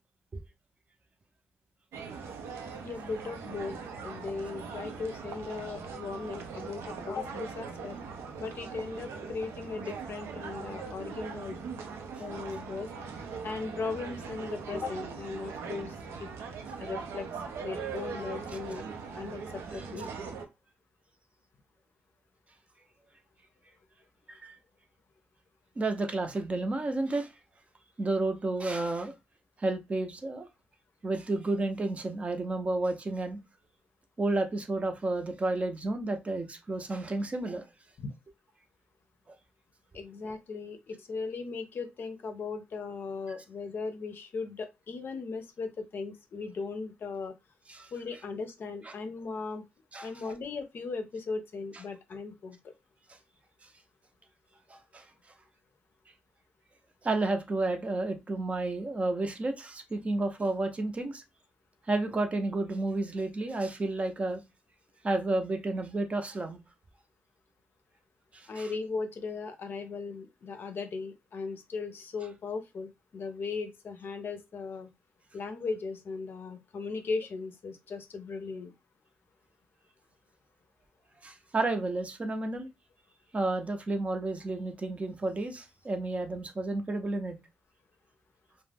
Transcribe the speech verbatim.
A bit of both. They try to send a warning about a past disaster, but it ends up creating a different and uh, horrible world than it was, and problems in the present. And of course, it reflects their own lives in unacceptably. That's the classic dilemma, isn't it? The road to uh, hell paves uh, with good intention. I remember watching an old episode of uh, The Twilight Zone that uh, explores something similar. Exactly. It's really make you think about uh, whether we should even mess with the things we don't uh, fully understand. I'm uh, I'm only a few episodes in, but I'm hooked. I'll have to add uh, it to my uh, wish list. Speaking of uh, watching things, have you got any good movies lately? I feel like uh, I've uh, been in a bit of slump. I rewatched uh, Arrival the other day. I'm still so powerful. The way it's uh, handles uh, languages and uh, communications is just brilliant. Arrival is phenomenal. Uh, the film always leave me thinking for days. Amy Adams was incredible in it.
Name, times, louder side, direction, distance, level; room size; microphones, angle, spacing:
sound 1, 1.9-20.4, right 5 dB, 85° right, 0.5 m, -40 dB
voice 1, 2.8-3.8 4.0-8.0 8.4-11.6 12.2-12.9 13.4-16.3 16.8-17.3 17.6-18.8 19.2-20.1 38.0-38.1 39.9-47.3 47.9-49.6 50.0-52.7 68.5-74.9 75.3-78.7, left 4 dB, 55° left, 0.5 m, -37 dB
voice 2, 19.7-20.0 24.3-24.5 25.8-27.3 28.0-29.1 29.6-30.5 31.0-33.4 34.2-37.6 39.3-39.4 47.7-47.9 48.8-48.9 49.9-50.1 54.7-55.0 57.0-61.2 61.9-64.4 65.0-66.6 68.3-68.7 81.2-82.7 83.3-87.4, right 2 dB, 30° right, 0.6 m, -31 dB
2.4 x 2.1 x 3.3 m
cardioid pair, 100°, 4 cm